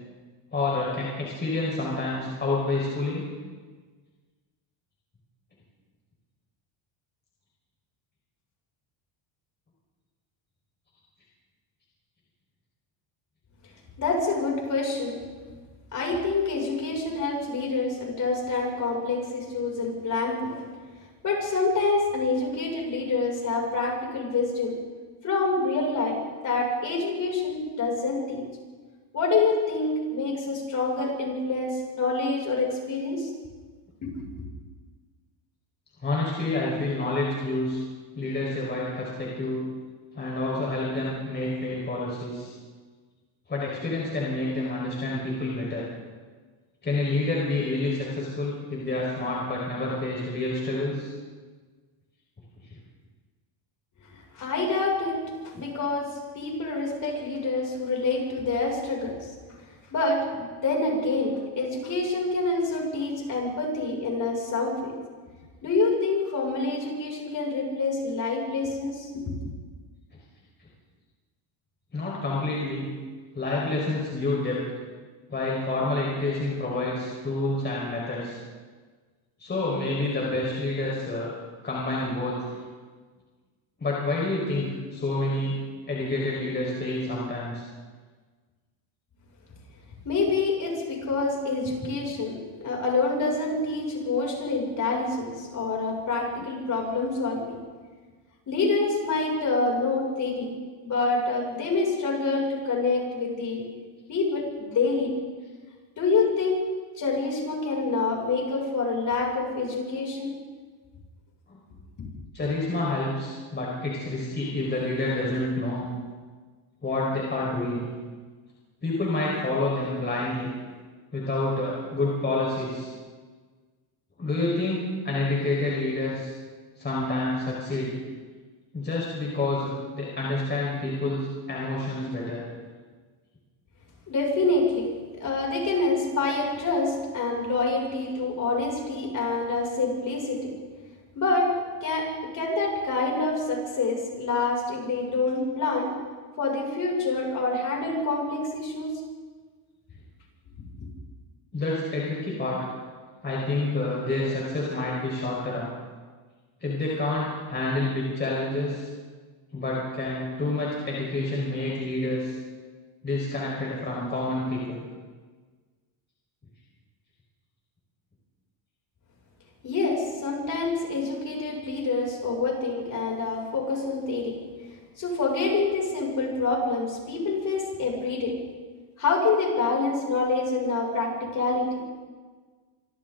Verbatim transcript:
or uh, can experience sometimes outweigh schooling? That's a good question. I think education helps leaders understand complex issues and plan well. But sometimes uneducated leaders have practical wisdom from real life that education doesn't teach. What do you think makes a stronger influence, knowledge, or experience? Honestly, I feel knowledge gives leaders a wide perspective and also help them make fair policies. But experience can make them understand people better. Can a leader be really successful if they are smart but never faced real struggles? I doubt it because people respect leaders who relate to their struggles. But then again, education can also teach empathy in uh, some ways. Do you think formal education can replace life lessons? Not completely. Life lessons give depth, while formal education provides tools and methods. So maybe the best leaders uh, combine both. But why do you think so many educated leaders fail sometimes? Maybe it's because education uh, alone doesn't teach emotional intelligence or uh, practical problem solving. Leaders might uh, know theory, but uh, they may struggle to connect with the people they lead. Do you think charisma can uh, make up for a lack of education? Charisma helps, but it's risky if the leader doesn't know what they are doing. People might follow them blindly without uh, good policies. Do you think uneducated leaders sometimes succeed just because they understand people's emotions better? Definitely. Uh, they can inspire trust and loyalty through honesty and uh, simplicity. But can, can that kind of success last if they don't plan for the future or handle complex issues? That's a tricky part. I think uh, their success might be short term if they can't handle big challenges. But can too much education make leaders disconnected from common people? Yes, sometimes educated leaders overthink and uh, focus on theory. So, forgetting the simple problems people face every day. How can they balance knowledge and uh, practicality?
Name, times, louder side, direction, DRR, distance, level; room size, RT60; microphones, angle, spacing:
voice 1, 0.5-3.2 36.0-37.8 38.1-39.6 40.1-42.5 43.5-45.8 46.8-51.1 70.6-70.7 71.9-72.9 73.3-74.6 75.3-78.4 79.4-81.3 81.6-82.5 83.8-85.6 85.9-87.6 111.5-111.6 112.3-115.9 116.8-117.9 118.8-120.5 121.1-122.9 124.2-126.3 126.8-127.9 128.7-132.4 151.5-152.6 153.2-155.7 156.6-158.9 159.5-162.4 163.0-164.9, left 2 dB, 20° left, -4 dB, 5.2 m, -28 dB
voice 2, 14.0-15.2 15.9-20.6 21.2-24.7 25.2-28.4 29.1-33.3 34.0-34.1 54.3-55.2 55.4-59.2 59.9-64.9 65.6-69.3 90.0-92.4 92.6-97.6 98.5-100.5 100.8-103.6 104.1-105.1 106.0-106.6 107.0-110.3 134.1-134.9 135.2-140.5 141.2-141.5 141.8-145.9 146.4-149.0 169.6-174.4 175.0-178.4 179.0-182.0, left 3 dB, 35° left, -1 dB, 7.2 m, -27 dB
26.5 x 25.5 x 4.0 m, 1.4 s
cardioid pair, 140°, 49 cm